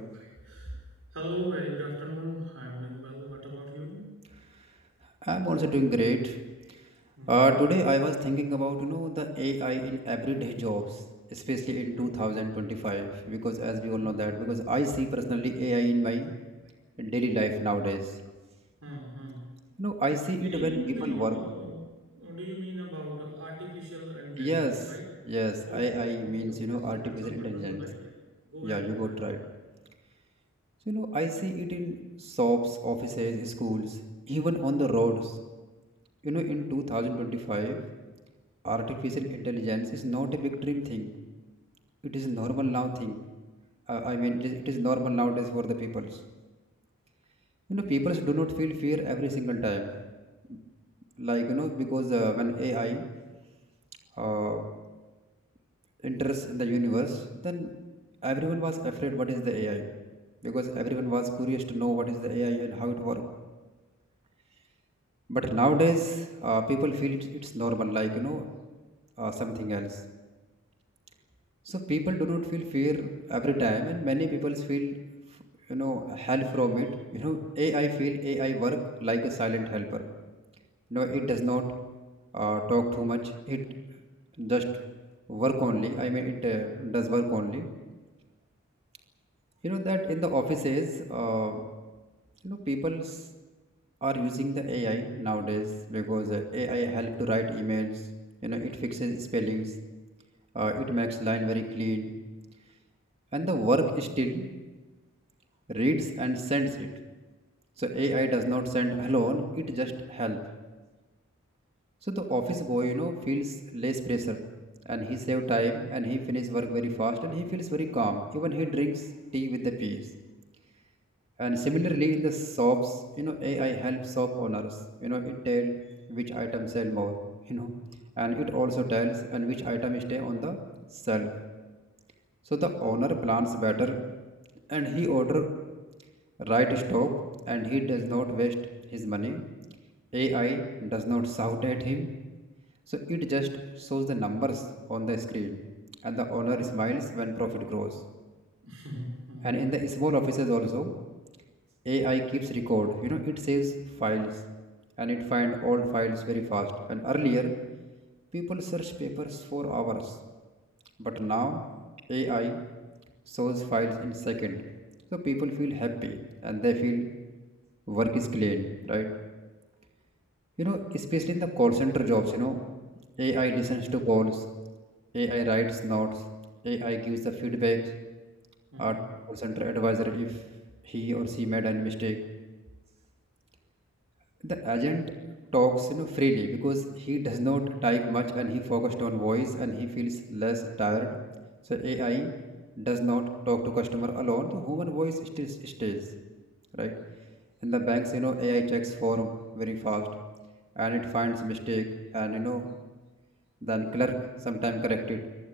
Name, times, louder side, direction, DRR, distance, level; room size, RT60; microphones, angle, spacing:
voice 1, 0.1-0.8 1.1-4.1 6.7-6.8 7.2-7.6 12.0-12.3 14.0-14.2 16.6-16.7 18.8-19.5 20.4-21.8 22.2-25.0 25.6-28.1 28.5-29.2 146.5-146.8 148.6-149.5 171.9-172.1 178.7-179.0, equal, 75° right, 0 dB, 5.7 m, -39 dB
voice 2, 5.2-6.4 7.3-11.0 11.3-16.3 17.0-18.1 19.8-21.3 24.4-24.7 25.3-27.8 28.6-29.4 30.9-34.0 34.3-35.4 36.2-37.8 38.6-41.1 42.0-43.2 43.9-46.1 47.7-49.9 50.5-50.6 51.2-53.0 54.2-54.7 56.0-57.7 58.2-59.8 60.4-63.2 65.3-68.5 69.2-70.0 71.7-74.9 75.7-80.0 80.9-81.7 82.3-83.6 84.4-84.6 85.3-87.7 89.6-91.6 92.4-93.2 94.0-98.0 98.4-99.7 100.5-102.1 103.3-104.5 105.7-106.9 107.8-110.4 112.1-114.5 114.9-119.1 119.3-120.1 121.4-125.8 126.1-127.1 127.5-127.7 128.2-130.6 131.1-131.3 132.5-134.0 134.7-135.5 136.4-137.1 137.5-138.5 138.9-139.4 140.1-142.1 142.9-143.5 143.8-144.6 144.9-145.6 146.0-148.0 149.4-150.9 151.8-154.4 155.0-157.5 158.3-160.1 161.0-161.6 162.1-162.6 163.3-164.6 165.1-167.1 167.9-169.1 170.6-172.6 173.2-174.4 175.1-176.2 176.6-177.9 178.8-179.0 179.3-180.4 180.8-182.2 184.4-185.1 185.5-191.2 191.7-192.3 192.8-196.0 196.7-196.9 197.6-200.1 200.8-201.9 202.1-202.7 203.6-205.2, right 1 dB, 30° right, 4 dB, 2.4 m, -29 dB
24.5 x 18.5 x 7.5 m, 1.2 s
head